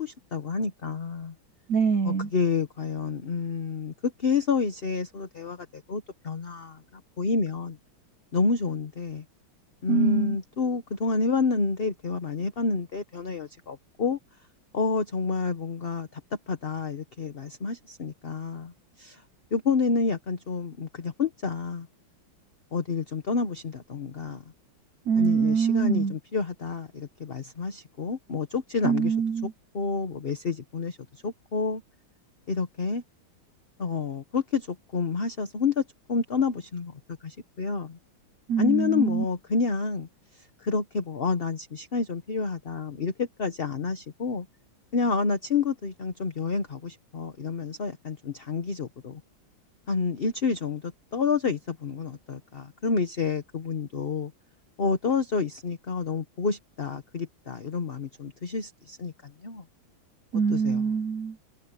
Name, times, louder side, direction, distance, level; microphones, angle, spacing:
voice 1, 0.0-1.3 2.0-6.8 7.2-7.8 8.3-9.2 9.8-14.2 14.7-16.2 16.5-18.7 19.0-19.2 19.5-21.9 22.7-24.4 25.2-29.1 29.7-31.8 32.5-33.0 33.8-35.8 36.1-38.0 38.6-40.1 40.3-44.5 44.9-49.2 49.9-54.3 54.8-59.6 60.5-60.8, left 4 dB, 35° left, 1.0 m, -29 dB
voice 2, 1.7-2.3 9.9-10.4 25.1-26.1 28.8-29.5 38.5-39.2 60.3-61.4, right 6 dB, 60° right, 1.0 m, -24 dB
omnidirectional pair, 2.2 m